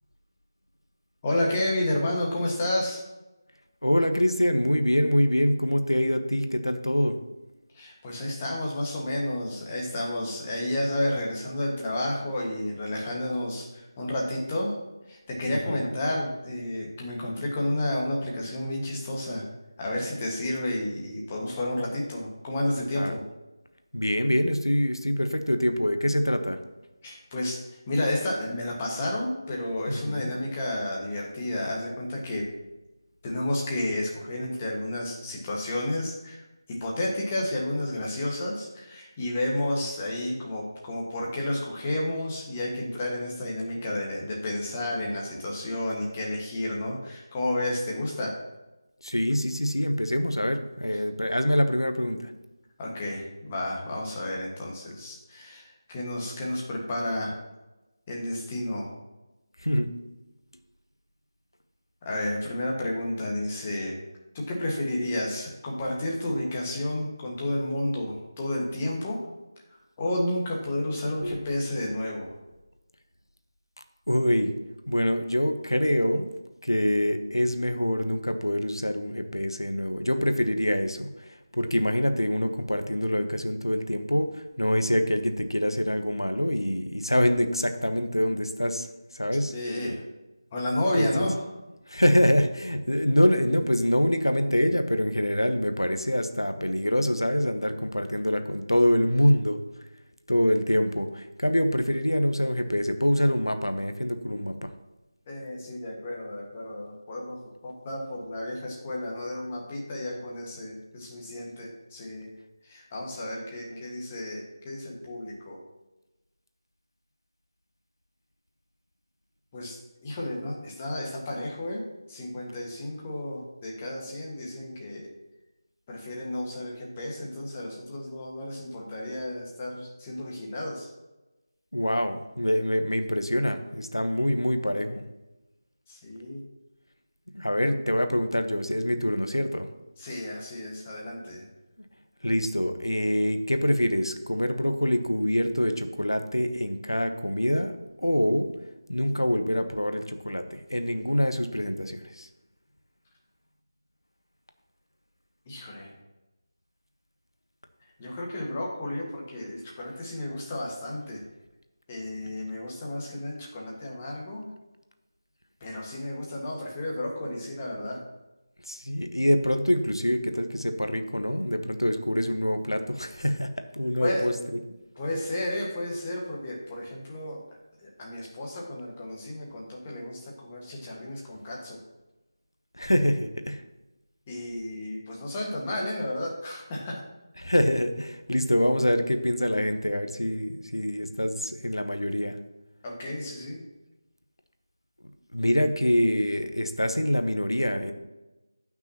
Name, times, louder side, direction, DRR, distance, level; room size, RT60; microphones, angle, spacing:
voice 1, 1.2-3.0 7.7-14.8 15.0-19.5 19.8-23.2 27.0-32.5 33.2-48.4 52.8-57.3 58.1-58.9 62.0-63.9 64.3-69.3 69.7-72.4 89.5-90.0 90.5-91.5 105.3-112.3 112.6-115.6 119.5-125.1 125.9-130.9 135.9-136.4 140.0-141.4 155.4-155.9 158.0-161.2 161.9-164.5 165.6-168.0 174.0-174.3 175.0-177.4 177.8-181.8 184.3-187.0 192.8-193.6, left 1 dB, 20° left, -2 dB, 1.6 m, -31 dB
voice 2, 3.8-7.2 15.5-15.9 23.0-23.1 23.9-26.6 29.9-30.3 49.0-52.3 59.6-59.9 71.2-71.4 74.1-74.5 74.9-76.3 76.6-88.9 89.1-89.5 91.0-91.3 91.9-99.6 100.3-104.7 113.7-113.8 131.7-135.0 137.3-139.7 142.2-147.7 148.0-148.5 148.9-152.3 168.7-174.3 182.8-183.6 187.4-192.4 195.3-197.9, equal, 85° left, 8 dB, 1.0 m, -25 dB
16.0 x 6.1 x 2.9 m, 1.0 s
figure-of-eight pair, 165°, 2 cm